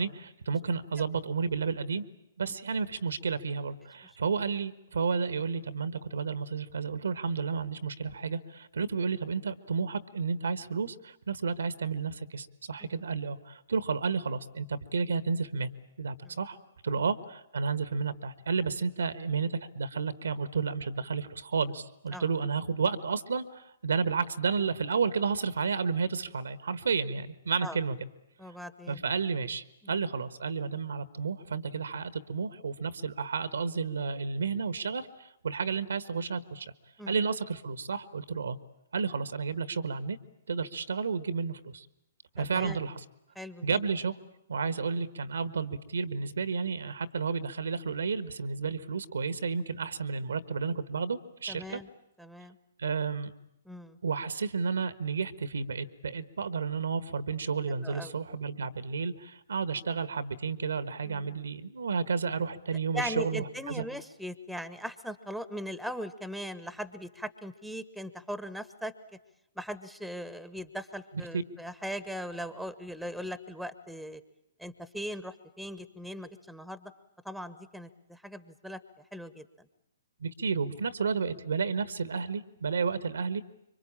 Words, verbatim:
كنت ممكن أضبّط أموري باللاب القديم، بس يعني ما فيش مشكلة فيها برضه. فهو قال لي فهو بدأ يقول لي: "طب ما أنت كنت بدل ما تصرف كذا." قُلت له: "الحمد لله ما عنديش مشكلة في حاجة." فلقيته بيقول لي: "طب أنت طموحك إن أنت عايز فلوس وفي نفس الوقت عايز تعمل لنفسك اسم، صح كده؟" قال لي: "آه." قُلت له: "خلا" قال لي: "خلاص أنت ب كده، كده هتنزل في المهنة بتاعتك صح؟" قُلت له: "آه، أنا هانزل في المهنة بتاعتي." قال لي: "بس أنت مهنتك هتدخّل لك كام؟" قُلت له: "لأ، مش هتدخّل لي فلوس خالص." قُلت آه. له: "أنا هاخد وقت أصلًا، ده أنا بالعكس، ده أنا اللي في الأول كده هاصرف عليها قبل ما هي تصرف عليّا." حرفيًا يعني بمعنى آه. الكلمة كده. ف وبعدين؟ فقال لي: "ماشي." قال لي: "خلاص." قال لي: "ما دام على الطموح، فأنت كده حققت الطموح وفي نفس ال حققت قصدي ال المهنة والشغف والحاجة اللي أنت عايز تخشها هتخشها." قال إمم. لي: "ناقصك الفلوس صح؟" قُلت له: "آه." قال لي: "خلاص أنا هاجيب لك شغل على النت تقدر تشتغله وتجيب منه فلوس." ففعلًا ده تمام، اللي حصل. حلو جاب لي جدًا. شغل وعايز أقول لِك كان أفضل بكتير بالنسبة لي يعني حتى لو هو بيدخّل لي دخْل قليل، بس بالنسبة لي فلوس كويسة يمكن أحسن من المرتب اللي أنا كنت باخده في الشركة. تمام، تمام. آمم، إمم. وحسيت إن أنا نجحت فيه، بقيت بقيت باقدر إن أنا أوفّر بين شغلي حلو بانزله أوي. الصبح بارجع بالليل، أقعد أشتغل حبتين كده والّا حاجة إمم. أعمل لي وهكذا أروح أ التاني يوم يعني الشغل الدنيا وهكذا. مشيت يعني أحسن خلا من الأول كمان، لا حد بيتحكم فيك، أنت حُر نفسك، ما حدش بيتدخّل في بكتي في حاجة ولو أ لا يقول لك الوقت أنت فين، رُحت فين، جيت منين، ما جيتش النهارده، فطبعًا دي كانت حاجة بالنسبة لك حلوة جدًا. بكتير، وفي نفس الوقت بقيت بالاقي نفسي لأهلي، بالاقي وقت لأهلي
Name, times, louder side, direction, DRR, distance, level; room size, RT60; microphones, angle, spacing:
voice 1, 0.0-2.0 2.4-15.7 16.0-16.6 16.8-28.0 28.9-36.6 37.1-38.6 38.9-40.2 40.5-41.9 42.3-43.0 43.6-44.1 44.5-51.8 52.8-53.3 54.0-63.8 71.3-71.4 80.2-83.4, right 5 dB, 75° right, 15 dB, 1.3 m, -31 dB
voice 2, 28.4-29.0 37.0-37.1 42.4-42.8 43.3-43.8 51.5-51.9 52.2-52.5 53.6-54.0 57.8-58.1 61.0-61.4 62.9-68.9 69.6-74.2 74.6-76.9 77.2-78.8 79.1-79.4, equal, ahead, 14 dB, 1.2 m, -39 dB
26.0 x 24.0 x 8.7 m, 0.82 s
figure-of-eight pair, 120°, 0 cm